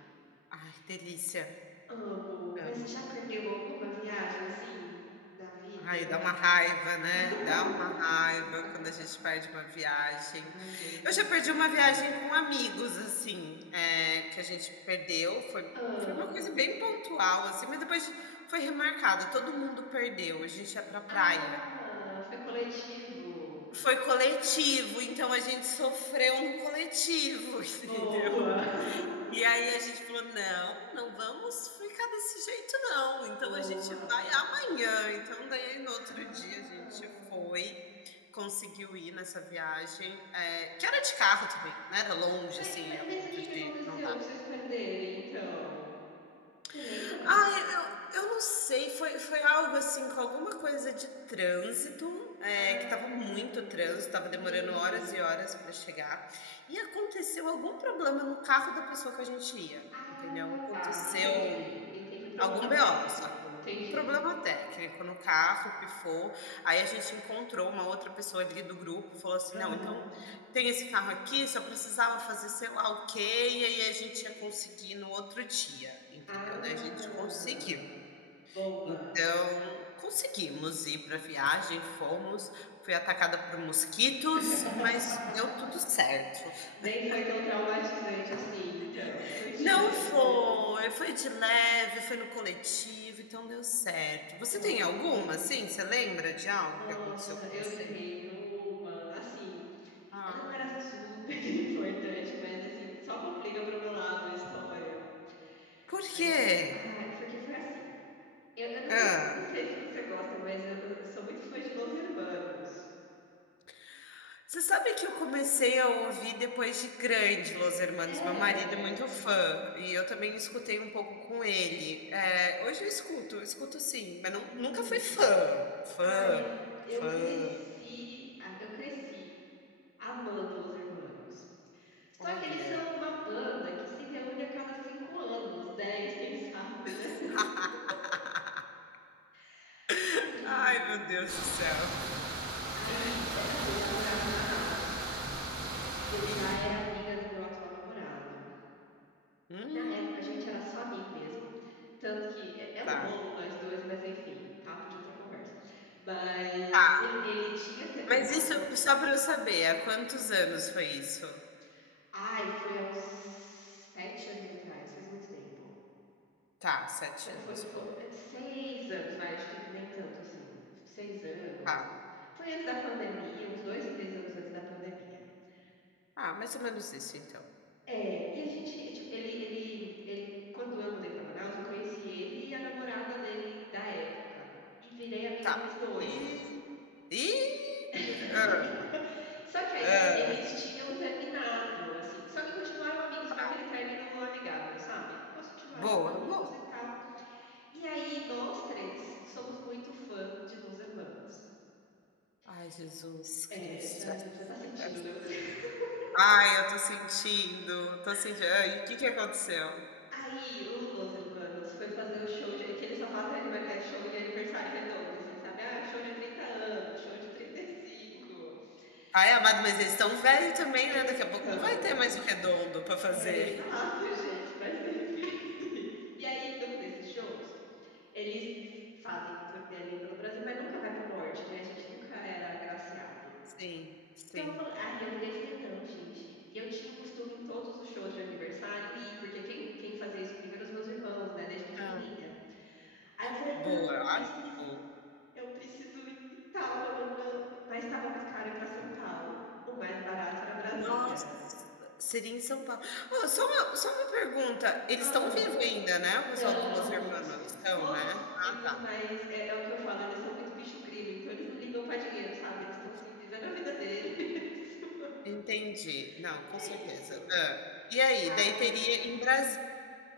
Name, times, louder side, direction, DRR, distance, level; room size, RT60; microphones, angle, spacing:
voice 1, 0.5-1.5 2.6-2.9 5.8-15.7 16.1-21.6 23.7-28.3 28.9-29.0 29.3-37.7 38.1-43.3 43.5-44.2 46.7-59.8 60.2-61.6 62.4-63.4 63.9-77.8 78.9-84.5 84.7-85.0 85.3-86.9 89.2-98.0 100.1-100.6 105.9-106.8 108.9-109.4 113.8-126.5 127.0-127.6 132.2-132.9 136.9-137.0 137.3-138.7 139.9-142.0 142.8-143.2 146.2-146.8 149.5-150.8 152.9-153.1 156.7-157.1 158.1-161.4 166.6-167.5 167.7-168.0 171.7-171.9 176.2-177.5 185.4-185.7 186.0-186.6 187.1-188.7 189.8-190.3 193.4-193.6 195.8-196.5 202.5-204.2 204.8-205.0 206.1-209.9 219.1-223.5 233.6-233.9 234.3-234.6 241.8-242.1 243.6-244.3 244.6-244.8 250.8-251.2 251.8-258.8 262.6-262.7 265.3-269.6, left 5 dB, 85° left, 10 dB, 0.6 m, -32 dB
voice 2, 1.9-5.0 5.4-6.2 7.1-7.7 8.6-8.9 9.9-10.2 10.4-11.1 15.7-16.2 21.1-23.6 24.4-24.6 27.9-29.2 33.4-34.2 36.0-37.4 42.6-45.9 46.7-47.4 52.6-54.1 54.5-55.0 59.9-64.1 69.5-69.9 76.3-77.9 78.5-79.1 84.3-84.8 85.4-85.5 86.5-90.4 94.5-95.3 96.8-107.9 108.6-112.8 118.1-118.9 124.4-125.2 126.0-126.5 126.8-127.4 127.8-129.3 130.0-131.4 131.7-137.4 139.3-141.7 142.5-145.0 145.5-145.7 146.1-148.5 149.7-158.7 161.6-165.7 167.3-170.6 170.9-171.7 172.4-175.0 175.6-175.7 177.9-180.3 180.5-184.4 184.8-185.5 185.8-186.4 187.9-188.5 189.0-196.3 196.7-201.4 202.5-202.8 203.5-206.1 208.1-208.5 210.1-219.2 220.9-221.0 221.4-221.9 223.0-227.5 227.8-228.5 229.0-233.3 234.3-244.6 245.3-246.1 246.5-247.4 247.7-251.2 255.0-255.4 256.3-257.5 257.8-258.1 258.4-265.1 266.1-267.3 268.2-268.7, left 1 dB, 65° left, -5 dB, 2.7 m, -39 dB
sound 1, 141.3-146.6, right 2 dB, 50° right, 1.7 m, -36 dB
15.5 x 8.6 x 4.1 m, 2.6 s
head